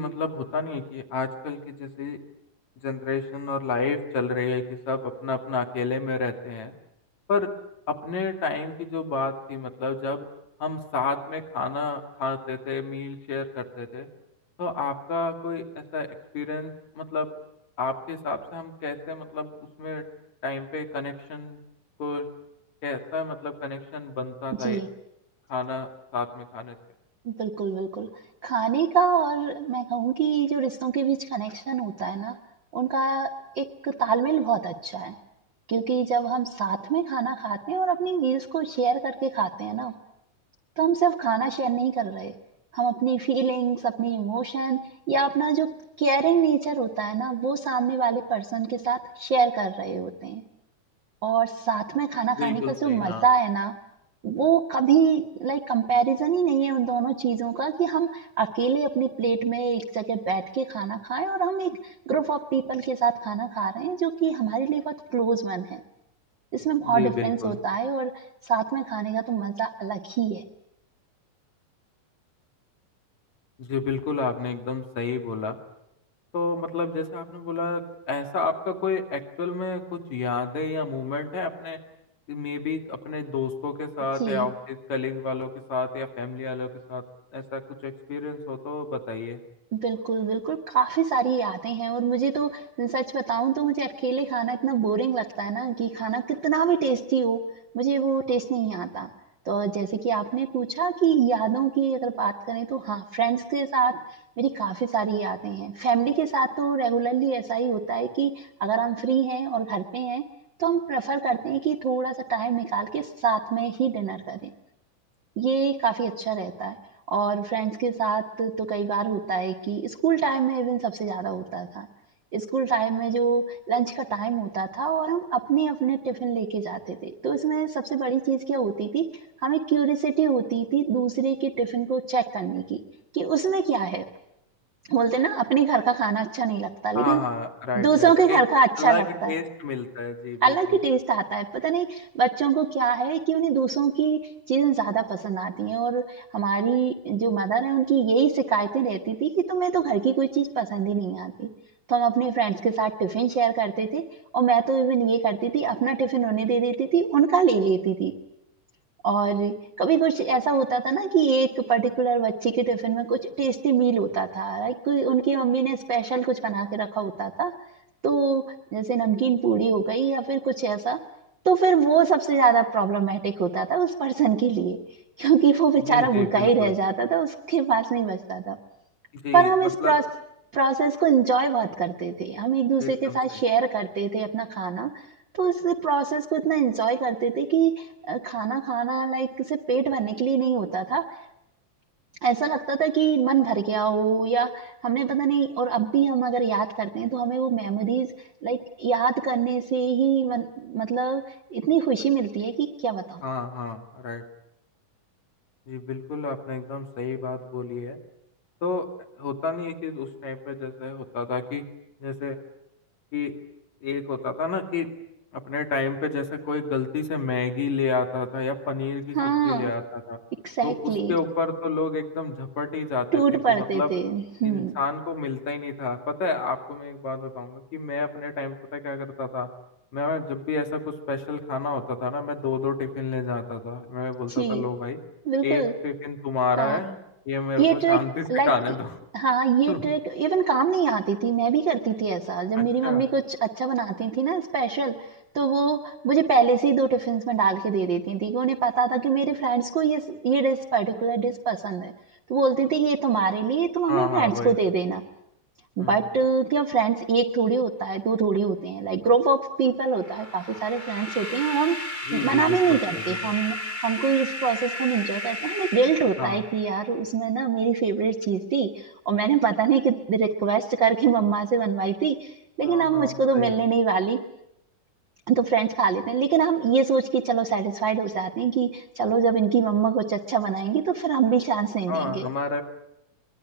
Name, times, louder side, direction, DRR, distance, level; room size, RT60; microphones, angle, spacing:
voice 1, 0.0-2.2 2.8-6.8 7.3-7.5 7.9-10.3 10.6-14.1 14.6-16.1 16.3-17.3 17.8-19.5 19.8-20.0 20.4-21.6 22.0-22.3 22.8-24.8 25.5-25.9 26.1-26.8 52.4-53.2 66.8-67.6 73.6-75.6 76.3-81.8 82.3-87.0 87.3-89.4 136.9-138.4 138.8-140.5 175.9-176.7 179.2-179.5 179.8-179.9 182.8-183.4 203.2-204.2 205.7-208.0 208.6-208.9 209.2-211.6 212.0-212.4 213.1-213.3 213.8-214.9 215.3-220.2 220.6-223.9 224.4-229.5 229.9-235.0 235.4-237.0 237.3-238.9 239.7-239.9 242.6-243.0 253.9-254.6 255.8-255.9 262.1-263.3 266.2-266.4 272.6-273.5 281.9-282.6, left 4 dB, 60° left, 4 dB, 3.4 m, -29 dB
voice 2, 27.2-28.1 28.4-32.3 32.7-33.3 33.5-35.2 35.7-39.9 40.8-42.3 42.7-44.8 45.1-45.7 46.0-50.4 51.2-53.7 54.2-65.8 66.5-70.4 84.2-84.5 89.7-97.4 97.7-99.1 99.4-110.2 110.6-114.5 115.4-116.8 117.1-121.9 122.3-129.1 129.4-132.8 133.1-134.0 134.9-137.2 137.7-139.3 140.4-151.5 151.9-154.0 154.3-158.1 159.0-167.5 168.0-171.0 171.4-174.8 175.2-178.6 179.3-180.0 180.5-185.0 185.3-191.1 192.2-203.2 219.1-219.7 220.4-221.2 223.1-224.7 234.3-234.6 235.2-235.7 236.6-236.8 237.6-238.0 238.3-238.5 239.1-251.9 252.3-255.0 255.8-274.2 275.3-282.3, right 6 dB, 60° right, 5 dB, 1.2 m, -24 dB
sound 1, 259.9-267.0, left 2 dB, 20° left, 1.6 m, -34 dB
24.5 x 22.5 x 9.9 m, 0.82 s
omnidirectional pair, 3.9 m